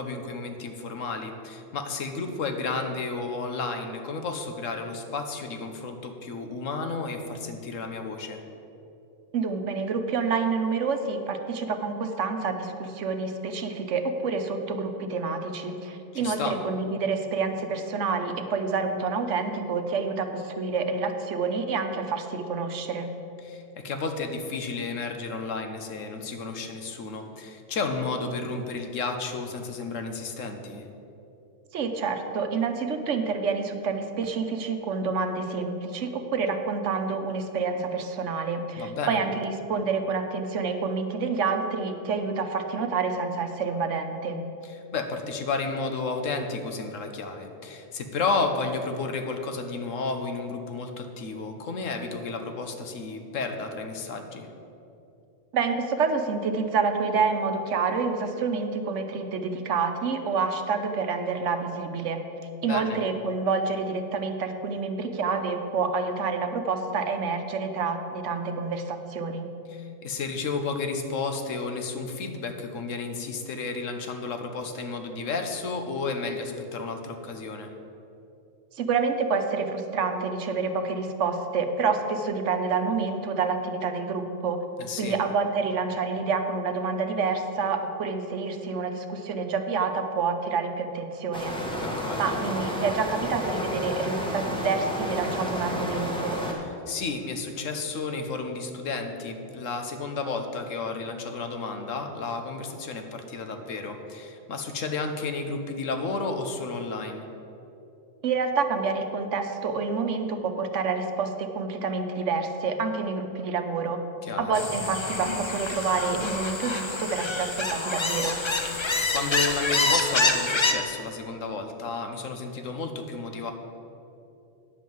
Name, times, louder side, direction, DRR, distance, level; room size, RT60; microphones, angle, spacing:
voice 1, 0.0-8.4 16.1-16.6 23.4-30.8 38.8-39.2 44.6-54.5 62.7-63.0 69.7-77.7 84.8-85.2 91.8-92.4 96.9-107.3 114.2-114.6 118.7-123.5, left 4 dB, 80° left, 5 dB, 1.3 m, -32 dB
voice 2, 9.3-23.1 31.7-44.4 55.5-62.2 62.6-69.5 78.8-84.6 85.0-91.6 92.2-96.4 108.2-114.0 114.4-118.4, right 4 dB, 75° right, 6 dB, 1.1 m, -28 dB
sound 1, 91.3-96.5, equal, 5° left, 1.3 m, -31 dB
sound 2, 114.5-120.7, left 3 dB, 30° left, 0.6 m, -27 dB
10.0 x 5.5 x 7.7 m, 2.7 s
omnidirectional pair, 1.3 m